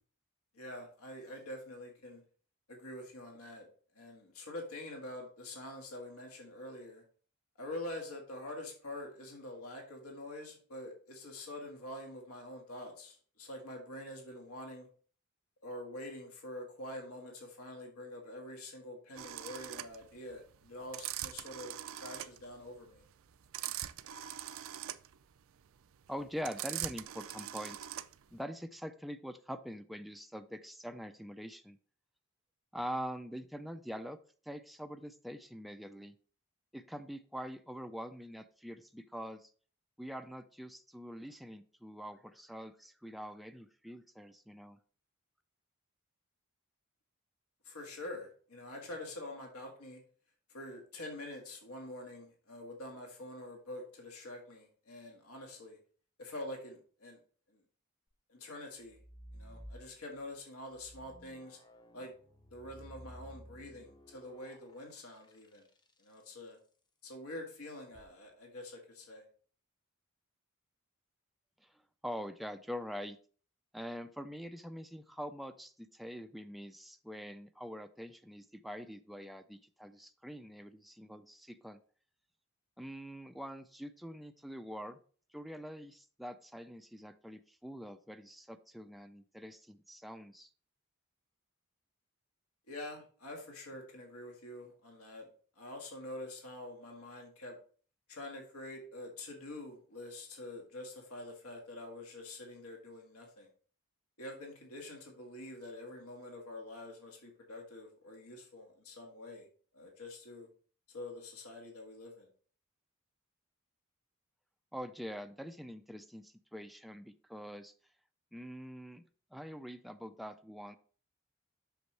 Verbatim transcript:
Yeah, I, I definitely can agree with you on that. And sort of thinking about the silence that we mentioned earlier, I realized that the hardest part isn't the lack of the noise, but it's the sudden volume of my own thoughts. It's like my brain has been wanting or waiting for a quiet moment to finally bring up every single pending worry or idea. It all just sort of crashes down over me. Oh, yeah, that is an important point. That is exactly what happens when you stop the external stimulation. And the internal dialogue takes over the stage immediately. It can be quite overwhelming at first because we are not used to listening to ourselves without any filters, you know. For sure. You know, I tried to sit on my balcony for ten minutes one morning uh, without my phone or a book to distract me. And honestly, it felt like an, an, an eternity. You know, I just kept noticing all the small things like the rhythm of my own breathing to the way the wind sounds, even. You know, it's a, it's a weird feeling, I, I I guess I could say. Oh, yeah, you're right. And for me, it is amazing how much detail we miss when our attention is divided by a digital screen every single second. Um, once you tune into the world, you realize that silence is actually full of very subtle and interesting sounds. Yeah, I for sure can agree with you on that. I also noticed how my mind kept trying to create a to do list to justify the fact that I was just sitting there doing nothing. We have been conditioned to believe that every moment of our lives must be productive or useful in some way, uh, just to so the society that we live in. Oh, yeah, that is an interesting situation because mm, I read about that one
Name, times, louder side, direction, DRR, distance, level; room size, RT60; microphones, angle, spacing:
voice 1, 0.5-2.2 2.7-3.7 3.9-7.0 7.6-14.9 15.6-21.8 22.0-23.0 47.6-50.0 50.5-55.8 56.2-57.2 57.5-57.6 58.3-59.0 59.3-61.6 61.9-62.1 62.5-65.7 66.0-66.6 67.0-69.3 92.7-95.3 95.5-97.6 98.1-103.5 104.2-109.5 109.7-110.5 110.9-112.3, left 1 dB, 80° left, 1 dB, 1.8 m, -46 dB
sound 1, 19.2-28.4, right 12 dB, 65° right, 0.4 m, -42 dB
voice 2, 26.1-27.8 28.3-31.8 32.7-34.2 34.5-36.2 36.7-39.5 40.0-44.8 71.6-71.7 72.0-73.2 73.7-81.8 82.8-85.0 85.3-90.5 114.7-117.7 118.3-119.0 119.3-120.8, equal, ahead, 8 dB, 0.4 m, -44 dB
sound 2, 58.8-60.2 60.7-66.2 67.7-68.1, equal, 20° left, 0.7 m, -54 dB
8.0 x 6.3 x 3.3 m, 0.43 s
head